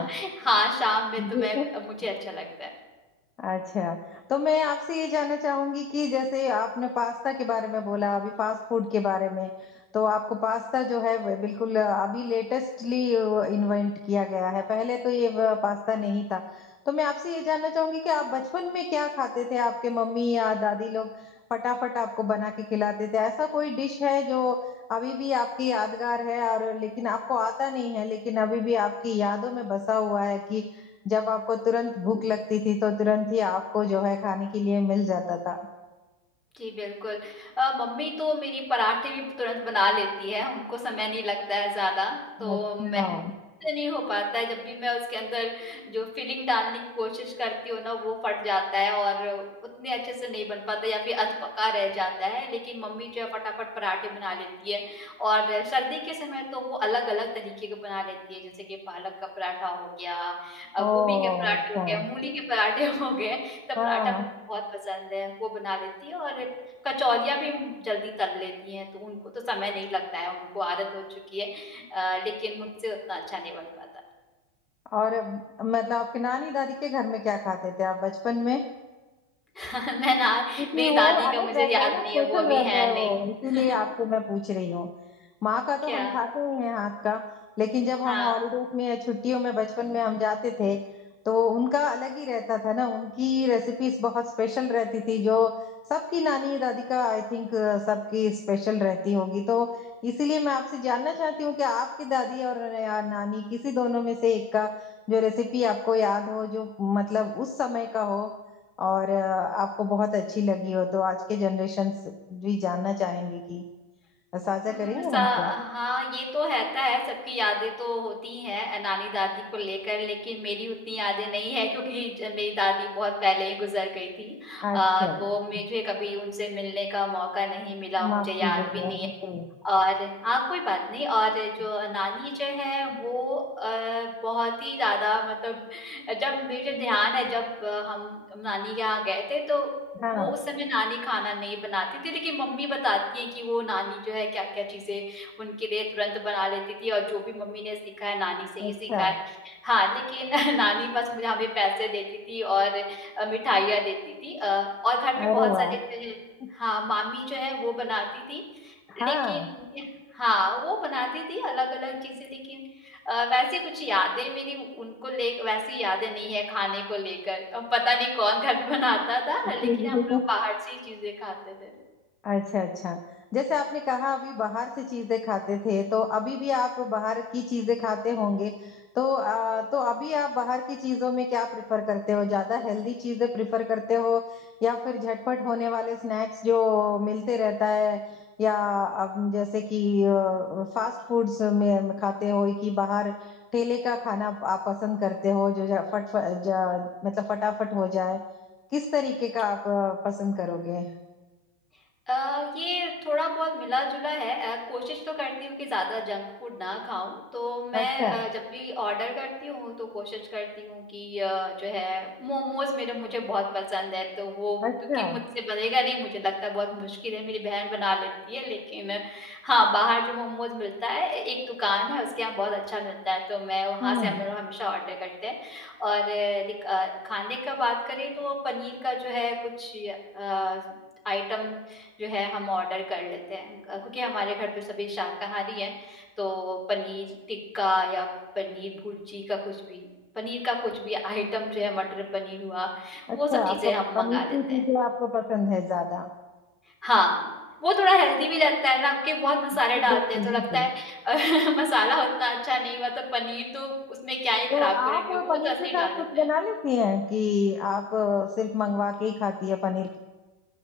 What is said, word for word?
हाँ, शाम में तो मैं मुझे अच्छा लगता है। अच्छा, तो मैं आपसे ये जानना चाहूँगी कि जैसे आपने पास्ता के बारे में बोला, अभी फ़ास्ट फ़ूड के बारे में, तो आपको पास्ता जो है व बिल्कुल अभी लेटेस्टली अ, इन्वेंट किया गया है, पहले तो ये व पास्ता नहीं था। तो मैं आपसे ये जानना चाहूँगी कि आप बचपन में क्या खाते थे? आपके मम्मी या दादी लोग फटाफट आपको बना के खिलाते थे, ऐसा कोई डिश है जो अभी भी आपकी यादगार है और लेकिन आपको आता नहीं है, लेकिन अभी भी आपकी यादों में बसा हुआ है कि जब आपको तुरंत भूख लगती थी, तो तुरंत ही आपको जो है खाने के लिए मिल जाता था? जी, बिल्कुल। अ, मम्मी तो मेरी पराठे भी तुरंत बना लेती है, उनको समय नहीं लगता है ज़्यादा, तो मैं अच्छा। से नहीं हो पाता है, जब भी मैं उसके अंदर जो फिलिंग डालने की कोशिश करती हूँ ना, वो फट जाता है और उतने अच्छे से नहीं बन पाता या फिर अधपका रह जाता है। लेकिन मम्मी जो है फटाफट पराठे बना लेती है और सर्दी के समय तो वो अलग-अलग तरीके के बना लेती है, जैसे कि पालक का पराठा हो गया, अ, गोभी के ओह! पराठे हो अच्छा। गए, मूली के पराठे हो गए, तो पराठा हाँ। मुझे बहुत पसंद है, वो बना लेती है और कचौरियाँ भी जल्दी तल लेती हैं, तो उनको तो समय नहीं लगता है, उनको आदत हो चुकी है। अ, लेकिन मुझसे उतना अच्छा नहीं बन पाता। और मतलब आपकी नानी-दादी के घर में क्या खाते थे आप बचपन में? मैं ना क्योंकि मेरी वो दादी का अलग मुझे रहता है याद ना, नहीं है, वो स्पेशल अभी रहता है है वो, नहीं। इसीलिए आपसे मैं पूछ रही हूँ। माँ का तो क्या? हम खाते ही हैं हाथ का, लेकिन जब हम हाँ, हॉलिडेज़ में या छुट्टियों में बचपन में हम जाते थे, तो उनका अलग ही रहता था ना, उनकी रेसिपीज़ बहुत स्पेशल रहती थी, जो सबकी नानी-दादी का आई थिंक सबकी स्पेशल रहती होगी। तो इसीलिए मैं आपसे जानना चाहती हूँ कि आपकी दादी और या नानी किसी दोनों में से एक का जो रेसिपी आपको याद हो, जो मतलब उस समय का हो और अ, आपको बहुत अच्छी लगी हो, तो आज के जनरेशन्स भी जानना चाहेंगे कि साझा उम, करेंगे सा हमसे? हाँ, ये तो रहता है, सबकी यादें तो होती हैं अ, नानी-दादी को लेकर, लेकिन मेरी उतनी यादें नहीं है क्योंकि ज मेरी दादी बहुत पहले ही गुज़र गई थी। अ, अच्छा, तो मुझे कभी उनसे मिलने का मौका नहीं मिला, माफ़ मुझे याद भी कीजिएगा। नहीं है। जी। और हाँ, कोई बात नहीं और जो नानी जो है वो अ, बहुत ही ज़्यादा मतलब जब मुझे ध्यान है जब अ, हम नानी के यहाँ गए थे तो वो हाँ, उस समय नानी खाना नहीं बनाती थी, लेकिन मम्मी बताती है कि वो नानी जो है क्या-क्या चीज़ें उनके लिए तुरंत बना लेती थी और जो भी मम्मी ने सीखा है नानी से ही अच्छा, सीखा है। हाँ, लेकिन नानी बस मुझे हमें पैसे देती थी और अ, मिठाइयाँ देती थी अ, और घर में अरे बहुत वाह! सारे जो है हाँ, मामी जो है वो बनाती थी हाँ, लेकिन ये हाँ, वो बनाती थी अलग-अलग चीज़ें लेकिन अ, वैसे कुछ यादें मेरी उनको ले वैसी यादें नहीं है खाने को लेकर। अब पता नहीं कौन घर पे बनाता था, लेकिन हम लोग बाहर से ही चीज़ें खाते थे। अच्छा, अच्छा। जैसे आपने कहा अभी बाहर से चीज़ें खाते थे, तो अभी भी आप बाहर की चीज़ें खाते होंगे। तो अ, तो अभी आप बाहर की चीज़ों में क्या प्रेफ़र करते हो? ज़्यादा हेल्दी चीज़ें प्रेफ़र करते हो या फिर झटपट होने वाले स्नैक्स जो मिलते रहता है या अब जैसे कि अ, फ़ास्ट फूड्स में खाते हो कि बाहर ठेले का खाना आप पसंद करते हो जो ज फट फ ज मतलब फटाफट हो जाए? किस तरीके का आप अ, पसंद करोगे? अ, ये थोड़ा बहुत मिला-जुला है अ, कोशिश तो करती हूँ कि ज़्यादा जंक फूड ना खाऊँ, तो मैं अच्छा। अ, जब भी ऑर्डर करती हूँ तो कोशिश करती हूँ कि अ, जो है मोमोज़ मेरे मुझे बहुत पसंद है, तो वो अच्छा, क्योंकि मुझसे बनेगा नहीं मुझे लगता है बहुत मुश्किल है, मेरी बहन बना लेती है लेकिन हाँ, बाहर जो मोमोज़ मिलता है ए एक दुकान है उसके यहाँ बहुत अच्छा मिलता है, तो मैं वहाँ से हम हुँ, लोग हमेशा ऑर्डर करते हैं। और दिक अ, खाने का बात करें तो पनीर का जो है कुछ अ, आइटम जो है हम ऑर्डर कर लेते हैं अ, क्योंकि हमारे घर पे सभी शाकाहारी हैं, तो पनीर टिक्का या पनीर भुर्जी का कुछ भी पनीर का कुछ भी आइटम जो है मटर पनीर हुआ, वो अच्छा सब चीज़ें आपको हम पनीर मँगा की लेते हैं। चीज़ें आपको पसंद है ज़्यादा। हाँ, वो थोड़ा हेल्दी भी लगता है ना कि बहुत मसाले डालते हैं, बिल्कुल, तो लगता बिल्कुल। है अ, मसाला उतना अच्छा नहीं हुआ तो पनीर तो उसमें क्या ही तो खराब आप करेंगे, वो तो पनीर के ऐसे ही साथ डाल कुछ देते हैं। बना लेती हैं कि आप सिर्फ़ मँगवा के ही खाती हैं पनीर?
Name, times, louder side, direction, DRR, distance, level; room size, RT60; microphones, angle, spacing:
voice 1, 0.0-2.7 36.5-43.0 43.6-49.5 49.8-59.1 59.4-66.5 66.8-69.2 69.5-73.9 79.6-83.2 83.5-83.8 85.9-86.2 88.0-88.4 114.7-129.1 129.6-139.7 140.0-149.1 149.5-156.2 156.5-159.5 159.7-171.7 202.1-214.7 214.9-230.6 231.1-238.1 238.4-239.9 240.2-244.6 246.8-247.3 247.6-253.8 254.0-256.3, left 2 dB, 15° left, -1 dB, 3.4 m, -28 dB
voice 2, 1.2-1.7 3.4-24.6 24.9-35.6 42.4-43.3 60.8-62.0 63.8-64.2 74.9-78.6 80.6-84.9 85.4-87.2 87.6-90.8 91.2-95.5 95.9-108.3 108.8-111.9 112.3-113.6 114.3-115.5 124.6-125.2 125.6-125.7 128.0-129.5 140.0-140.3 148.6-149.1 155.2-155.8 156.4-156.5 158.9-159.5 169.5-170.2 172.2-173.0 173.3-198.2 198.7-201.0 207.7-208.2 214.6-215.2 223.8-224.2 243.1-246.1 249.9-250.7 254.5-260.0, left 6 dB, 30° left, 6 dB, 0.8 m, -27 dB
14.0 x 5.2 x 9.0 m, 1.2 s
figure-of-eight pair, 90°, 0 cm